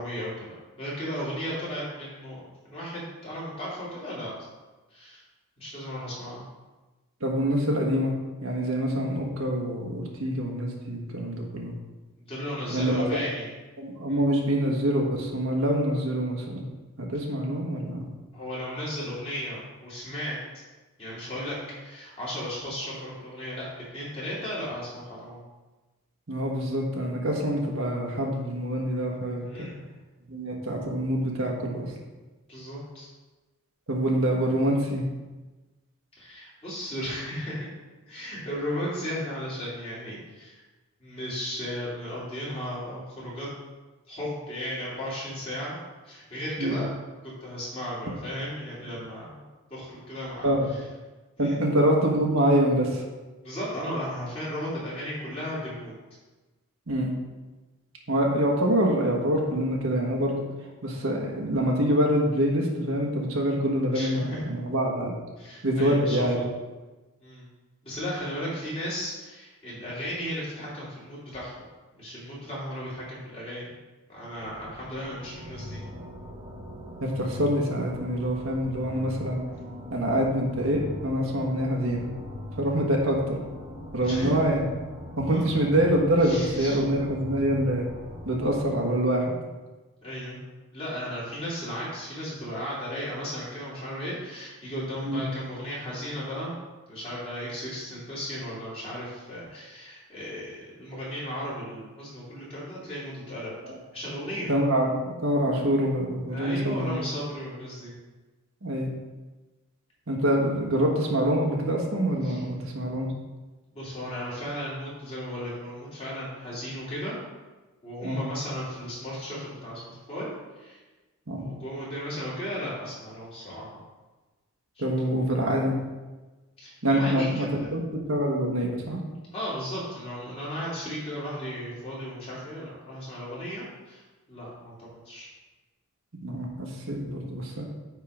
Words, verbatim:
قوية وكده. غير كده أغنية طلعت منه من واحد أنا كنت عارفه وكده، لا مش لازم أروح أسمعها. طب والناس القديمة يعني زي مثلا أوكا وأورتيجا والناس دي الكلام ده كله، دول لو يعني نزلوا لو أغاني. هما مش بينزلوا، بس هما لو نزلوا مثلا هتسمع لهم ولا؟ هو لو نزل أغنية وسمعت، يعني مش هقولك عشر أشخاص شكروا في الأغنية، لأ اتنين تلاتة، لأ هسمعها طبعا. اه بالظبط، انك اصلا تبقى حابب المغني ده، فاهم مم. الدنيا بتاعته المود بتاعك كله اصلا. بالظبط. طب وال- والرومانسي؟ بص الرومانسي احنا علشان يعني مش مقضيينها خروجات حب يعني أربعة وعشرين ساعة. غير كده مم. كنت هسمع له، فاهم يعني لما تخرج كده مع. اه، انت انت رحت بمود معين بس. بالظبط، انا انا حرفيا رابط الاغاني كلها بالمود. مم. هو يعتبر يعتبر كلنا كده يعني، انا برضه. بس لما تيجي بقى للبلاي ليست، فاهم انت بتشغل كل الاغاني مع, مع بعض عادي. ايوه بتودي عادي. شفل. مم. بس لا خلي بالك في ناس الاغاني هي اللي بتتحكم في المود بتاعهم، مش المود بتاعهم هو اللي بيتحكم في الاغاني. انا الحمد لله انا مش من الناس دي. هي بتحصل لي ساعات يعني، اللي هو فاهم اللي هو انا مثلا انا قاعد متضايق، انا اسمع اغنيه حزينه فاروح متضايق اكتر، رغم ان هو يعني ما اه. كنتش متضايق للدرجه، بس هي الاغنيه الحزينه هي اللي بتاثر على الواحد. ايوه. لا انا في ناس العكس، في ناس بتبقى قاعده رايقه مثلا كده ومش عارف ايه، يجي قدامهم بقى كام اغنيه حزينه بقى، مش عارف بقى اكس اكس تنتاسيون ولا مش عارف آه، آه، المغنيين العرب الحزن وكل الكلام ده، تلاقي موده اتقلب عشان اغنيه. تامر ع- تامر عاشور و- ورامي ايوه صبري. رامي صبري والناس دي. أي. أنت جربت تسمع لهم قبل كده أصلا ولا ما ما تسمع لهمش؟ بص هو انا لو فعلا المود زي ما بقول لك، لو المود فعلا حزين وكده، وهم مم. مثلا في السمارت شافل بتاع سبوتيفاي آه. وجم قدامي مثلا وكده، لا اسمع لهم الصراحه. عشان طب دول وفي العادي في يعني ما العادي ما كده. تقدرش تشغل الأغنية صح؟ اه بالظبط، لو لو انا قاعد فري كده لوحدي فاضي ومش عارف ايه، لا اروح اسمع الاغنيه. لا ما اعتقدش. ما حسيت برضه بس.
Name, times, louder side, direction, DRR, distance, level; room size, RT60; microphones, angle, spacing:
voice 1, 0.0-4.3 4.9-5.2 5.6-6.4 12.2-13.5 14.1-14.2 18.3-20.4 21.0-25.4 29.4-29.8 32.5-33.1 36.2-37.6 38.1-40.6 41.0-43.5 44.1-45.8 46.0-46.9 47.2-49.4 49.7-50.5 51.4-51.6 53.4-56.0 63.9-64.4 65.4-66.3 67.2-67.5 67.8-71.5 71.9-73.7 74.1-75.8 78.9-79.0 84.0-84.3 85.3-85.5 86.2-86.8 90.0-90.4 90.7-96.5 96.9-103.5 103.9-104.5 106.3-107.9 112.2-112.4 113.7-117.2 117.8-119.8 120.1-120.3 120.6-120.8 121.4-123.8 126.6-127.7 129.3-134.0 134.3-135.3, equal, 25° left, -8 dB, 2.7 m, -35 dB
voice 2, 7.2-8.1 8.4-11.7 12.7-13.0 13.8-16.7 17.0-18.0 26.3-29.7 30.3-31.9 33.9-35.1 46.6-46.8 50.4-50.7 51.4-53.0 56.9-57.1 58.1-60.4 60.8-65.1 65.6-66.4 77.0-79.4 79.9-82.1 82.6-83.4 83.9-84.6 85.2-87.9 88.2-89.4 95.0-95.2 103.6-103.8 104.5-107.0 108.6-108.9 110.1-113.1 118.0-118.2 121.3-121.4 124.8-125.7 126.8-129.0 136.2-137.7, equal, 70° right, -1 dB, 1.4 m, -25 dB
sound 1, 74.3-88.6, left 1 dB, 15° right, 1.7 m, -40 dB
9.3 x 3.8 x 5.1 m, 1.2 s
head